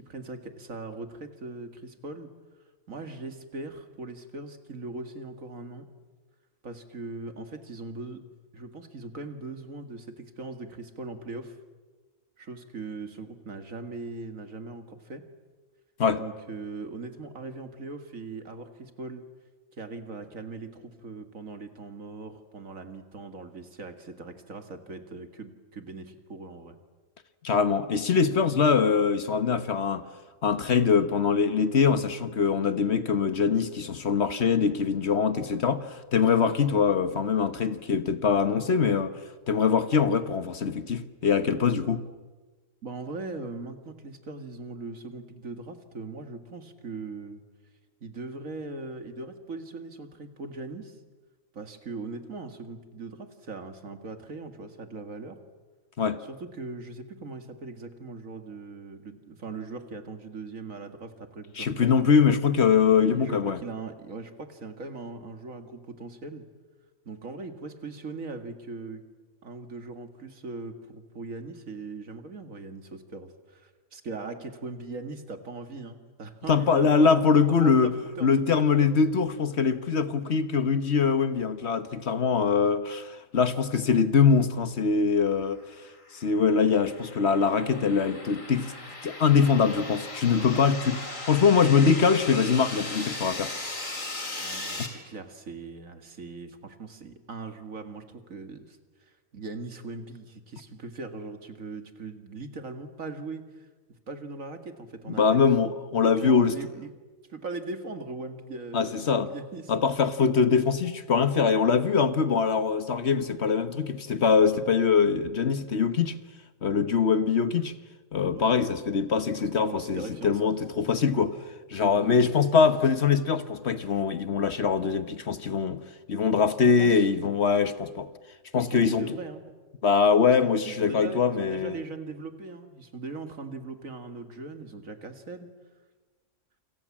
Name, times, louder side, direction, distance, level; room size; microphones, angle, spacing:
voice 1, 0.0-2.3 2.9-5.9 6.6-8.2 8.5-11.5 12.4-15.2 16.2-19.2 19.8-26.8 42.8-47.4 48.0-51.0 51.5-55.4 56.2-62.1 63.0-66.4 67.1-69.0 69.4-77.1 77.5-78.6 94.4-105.4 106.0-106.9 107.3-109.7 118.3-118.5 119.3-120.5 121.9-122.3 126.6-126.9 128.5-129.4 130.7-135.5, right 3 dB, 75° right, 2.5 m, -40 dB
voice 2, 27.4-30.1 30.4-39.1 39.5-42.0 56.0-56.2 61.6-63.6 76.5-77.9 78.2-85.6 86.2-88.7 89.0-93.5 94.8-94.9 105.1-106.6 108.7-109.3 109.7-116.2 116.6-117.7 118.1-121.4 121.7-125.8 126.1-128.1 128.5-129.2 129.8-131.8, left 6 dB, 55° left, 1.4 m, -23 dB
sound 1, 85.9-94.9, left 2 dB, 70° left, 3.8 m, -38 dB
28.5 x 26.5 x 7.4 m
omnidirectional pair, 1.4 m